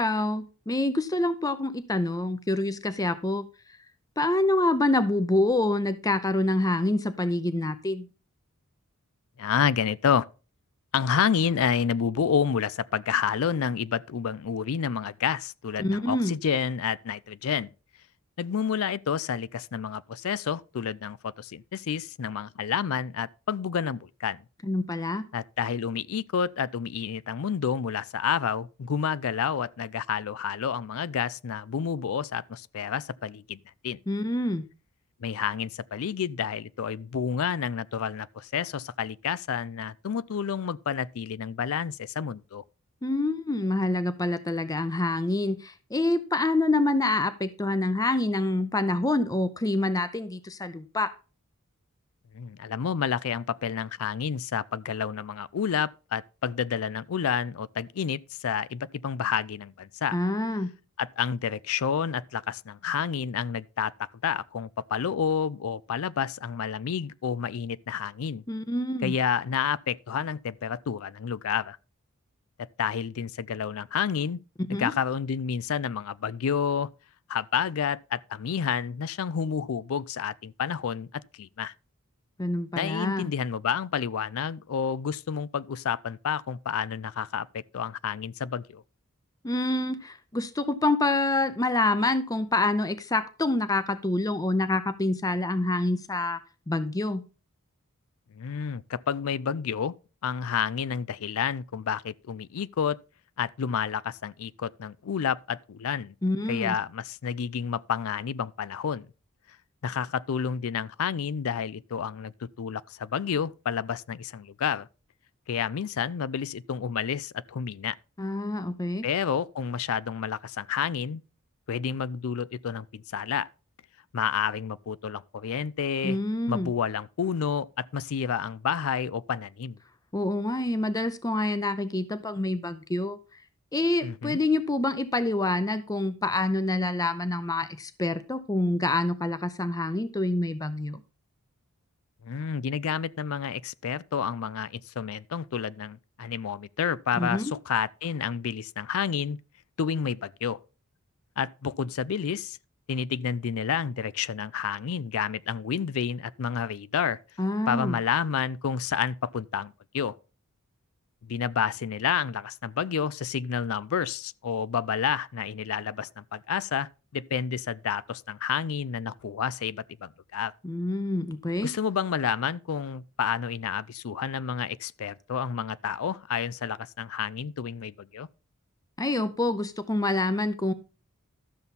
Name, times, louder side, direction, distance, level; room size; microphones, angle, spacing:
voice 1, 0.0-3.5 4.2-8.1 15.8-16.3 24.6-25.3 34.1-34.7 43.0-51.1 60.1-60.7 68.5-69.2 74.7-74.9 82.4-83.3 89.4-96.4 96.7-97.2 106.2-106.7 118.2-119.1 126.0-126.7 130.1-133.2 133.7-141.0 147.2-147.5 157.4-158.0 170.6-171.7 179.0-180.7, left 2 dB, 15° left, 0.5 m, -26 dB
voice 2, 9.4-10.3 10.9-17.7 18.4-24.4 25.3-34.0 35.2-42.6 52.3-60.2 61.0-63.9 64.2-68.4 69.0-71.8 72.6-74.4 74.8-76.9 77.3-81.7 82.8-88.8 98.3-99.9 100.2-103.0 103.4-106.1 106.5-109.1 109.8-114.9 115.5-118.0 119.0-121.2 121.7-123.5 124.1-126.2 126.5-129.8 134.0-134.4 142.2-149.4 149.8-150.6 151.4-152.6 152.9-157.2 157.7-160.2 161.2-170.5 171.6-178.3, left 7 dB, 70° left, 0.4 m, -29 dB
12.5 x 6.9 x 4.1 m
head